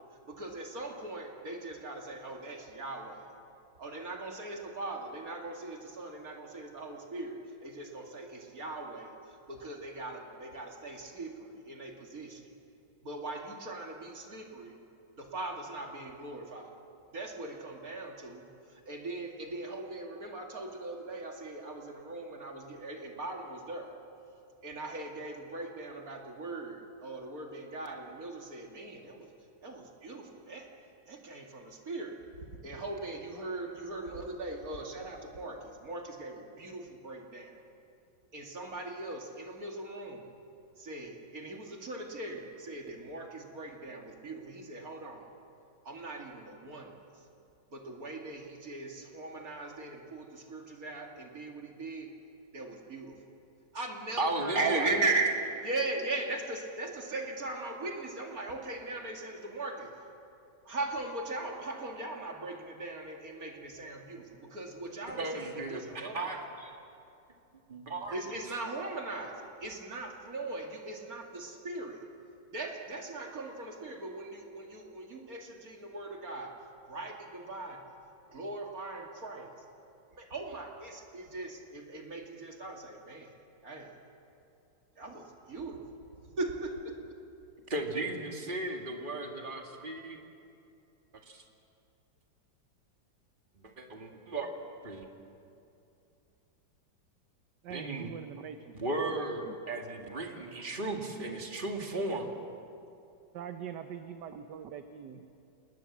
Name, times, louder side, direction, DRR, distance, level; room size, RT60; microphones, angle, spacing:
voice 1, 0.3-3.2 3.8-12.4 13.0-14.8 15.2-16.7 17.1-18.5 18.9-24.0 24.6-29.3 29.6-30.7 31.1-32.2 32.6-37.6 38.3-40.3 40.8-45.3 45.8-46.9 47.7-52.1 52.5-53.2 53.7-59.9 60.6-66.4 68.1-72.1 72.5-77.8 78.3-79.5 80.1-83.4 83.6-83.9 85.0-85.8 86.2-87.0, right 2 dB, 45° right, 1 dB, 2.7 m, -39 dB
voice 2, 54.2-54.9 65.2-66.4 67.7-68.2 87.7-90.2 91.2-91.4 93.6-94.5 94.8-95.1 97.7-98.1 98.8-102.3, right 2 dB, 25° right, 2 dB, 2.2 m, -35 dB
voice 3, 97.6-99.6 103.3-105.3, right 8 dB, 65° right, 8 dB, 1.4 m, -43 dB
27.5 x 20.0 x 7.3 m, 2.6 s
omnidirectional pair, 2.1 m